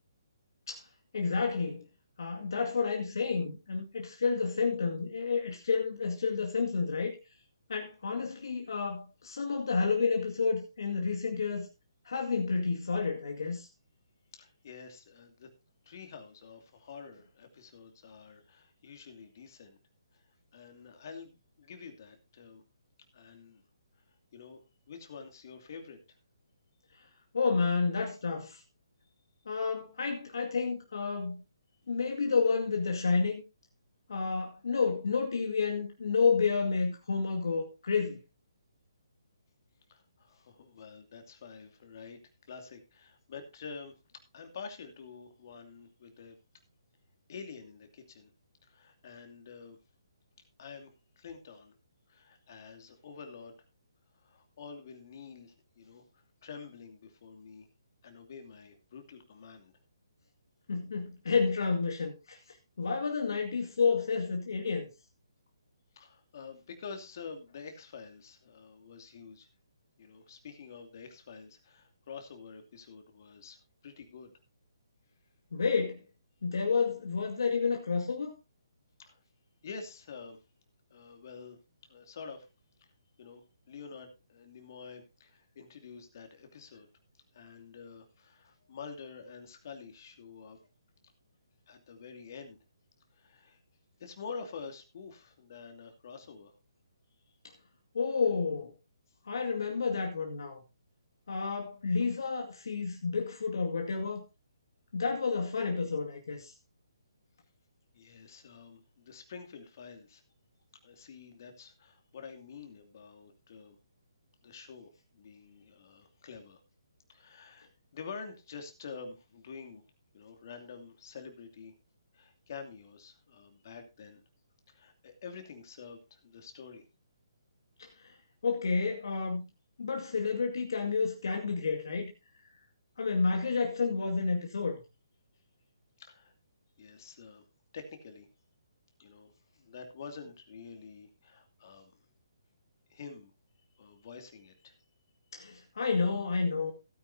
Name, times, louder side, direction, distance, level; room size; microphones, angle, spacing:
voice 1, 1.1-1.9 2.2-7.2 7.7-11.7 12.1-13.7 27.3-28.6 29.5-31.4 31.9-33.4 34.1-38.2 60.7-62.4 62.8-64.9 75.5-76.0 76.4-78.3 97.9-98.7 99.3-100.6 101.3-104.2 104.9-106.5 127.8-128.1 128.4-129.5 129.8-132.1 133.0-134.8 145.3-146.7, left 4 dB, 65° left, 2.2 m, -30 dB
voice 2, 14.3-15.5 15.8-19.8 20.1-20.2 20.5-22.6 23.1-23.6 24.3-24.6 24.9-26.2 39.9-42.2 42.5-46.4 47.3-48.3 48.6-49.8 50.6-51.7 52.1-53.6 54.2-57.7 58.0-59.7 66.0-69.5 70.0-74.3 79.0-79.2 79.6-80.4 80.9-81.6 81.9-82.5 82.8-82.9 83.2-86.9 87.3-90.6 91.7-92.6 93.1-93.6 94.0-96.5 107.9-110.2 110.8-113.8 114.4-116.6 117.1-119.8 120.1-121.7 122.1-124.2 124.7-126.9 136.0-136.3 136.8-137.4 137.7-138.3 139.0-142.0 142.9-143.3 143.8-144.8, left 5 dB, 45° left, 2.7 m, -48 dB
17.0 x 9.5 x 2.8 m
figure-of-eight pair, 140°, 2 cm